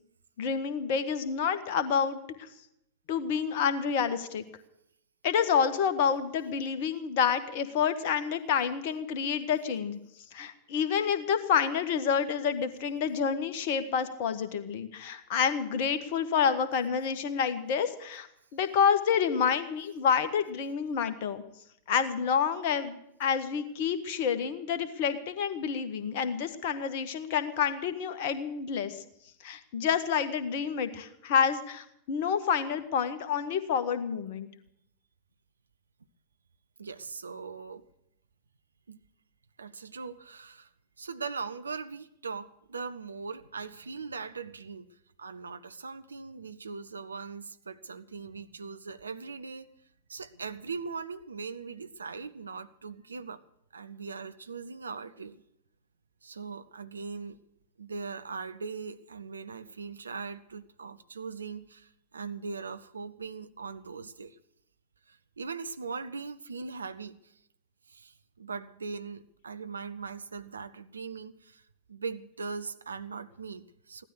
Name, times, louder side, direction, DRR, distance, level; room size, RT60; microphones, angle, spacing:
voice 1, 0.4-2.2 3.1-4.4 5.2-10.0 10.3-21.4 21.9-29.0 29.4-34.5, left 7 dB, 50° left, 9 dB, 1.6 m, -28 dB
voice 2, 36.8-37.8 38.9-39.0 39.6-40.7 41.0-44.9 45.2-49.7 50.1-53.4 53.7-55.4 56.2-57.4 57.8-64.4 65.1-67.2 67.9-71.6 71.9-74.0, right 5 dB, 75° right, 11 dB, 0.8 m, -40 dB
16.5 x 12.5 x 6.5 m, 0.76 s
figure-of-eight pair, 90°, 0 cm